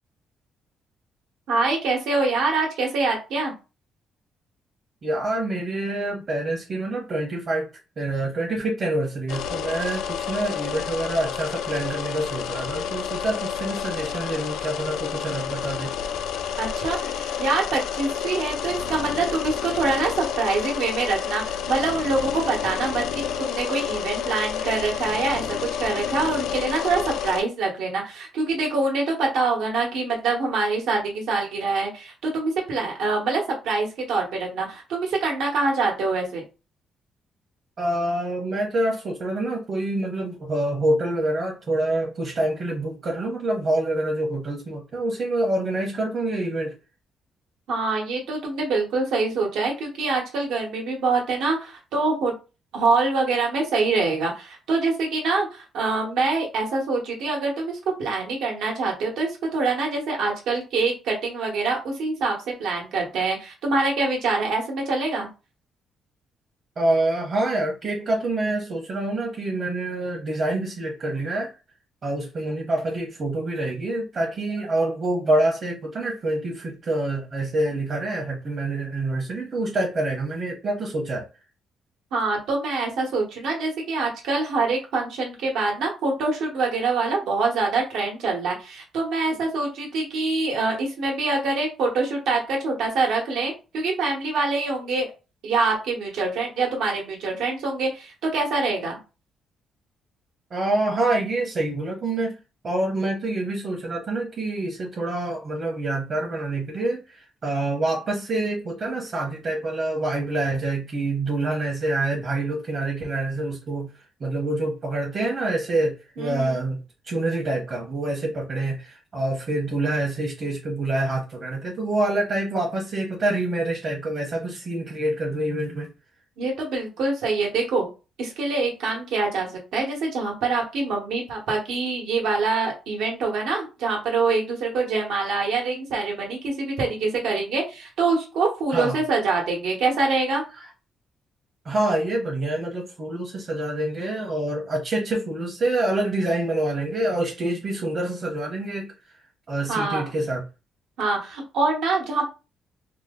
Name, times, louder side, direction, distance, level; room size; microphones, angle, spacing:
voice 1, 1.5-3.5 16.6-36.4 47.7-52.3 52.7-65.3 82.1-95.1 95.4-99.0 116.2-116.6 126.4-127.9 128.2-140.4 149.7-150.1 151.0-152.3, right 3 dB, 85° right, 1.2 m, -25 dB
voice 2, 5.0-7.7 8.0-15.9 37.8-46.8 66.8-71.5 72.0-81.3 100.5-102.4 102.6-113.9 114.2-116.8 117.0-125.9 138.7-139.0 140.6-140.7 141.6-148.9 149.5-150.4, right 2 dB, 45° right, 0.9 m, -26 dB
sound 1, 9.3-27.4, left 8 dB, 85° left, 0.4 m, -30 dB
2.9 x 2.0 x 3.7 m
cardioid pair, 90°, 0 cm